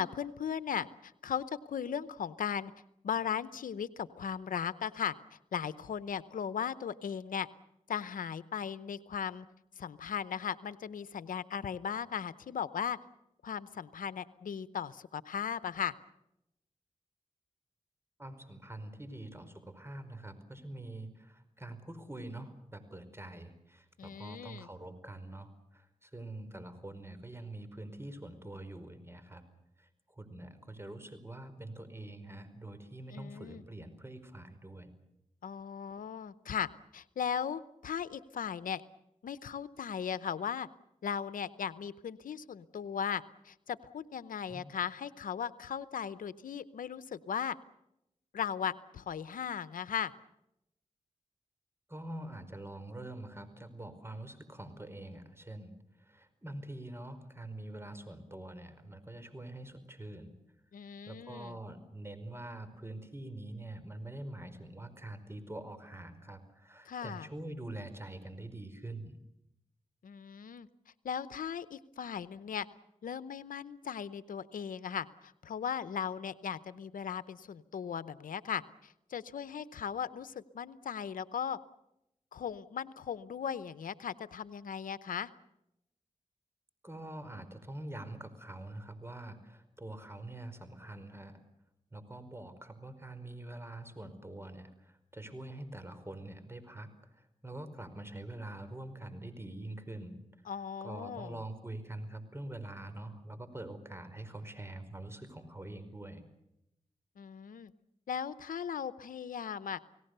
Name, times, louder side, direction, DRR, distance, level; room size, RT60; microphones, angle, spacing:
voice 1, 0.0-2.7 3.0-7.5 7.9-9.5 9.8-13.0 13.4-15.9 24.0-24.7 33.1-33.6 35.4-38.8 39.2-40.7 41.0-47.5 48.3-50.1 60.7-61.6 66.8-67.3 70.0-70.7 71.0-72.7 73.0-81.6 82.3-85.3 100.4-101.4 107.2-107.7 108.1-109.8, left 8 dB, 90° left, 15 dB, 0.8 m, -37 dB
voice 2, 18.2-29.4 29.8-34.9 44.5-44.6 51.9-55.7 56.0-60.3 61.1-69.2 86.8-91.3 91.9-100.2 100.8-106.2, right 1 dB, 20° right, 11 dB, 5.0 m, -45 dB
30.0 x 18.5 x 6.8 m, 0.84 s
cardioid pair, 40°, 14 cm